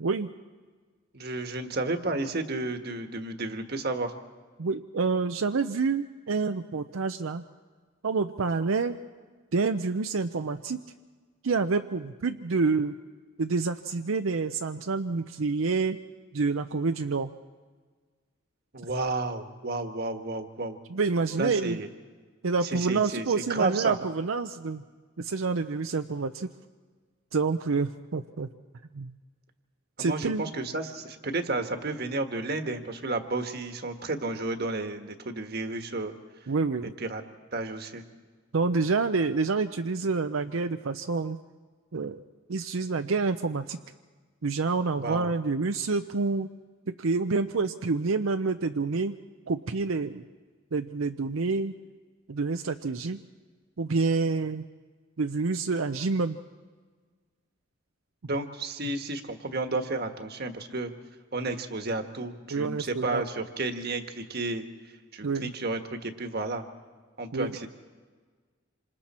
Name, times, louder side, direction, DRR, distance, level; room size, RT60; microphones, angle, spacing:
voice 1, 0.0-0.3 4.6-7.4 8.0-9.0 9.5-10.8 11.4-12.9 13.4-16.0 16.3-17.3 20.9-21.8 22.4-24.8 25.2-26.5 27.3-28.5 28.9-29.1 30.0-30.5 36.5-36.9 38.5-41.4 41.9-42.2 42.5-43.8 44.4-46.5 46.9-49.1 49.5-50.2 50.7-51.7 52.3-53.2 53.8-54.7 55.2-56.4 62.5-63.2 65.2-65.5 67.3-67.6, right 4 dB, 80° right, 7 dB, 0.6 m, -28 dB
voice 2, 1.1-4.1 18.7-20.8 21.4-21.9 22.6-24.0 30.0-36.1 37.0-37.2 37.5-38.0 44.9-45.3 58.2-60.9 61.3-64.6 65.1-66.7 67.2-67.7, right 2 dB, 50° right, 6 dB, 1.5 m, -32 dB
27.0 x 26.0 x 4.3 m, 1.5 s
head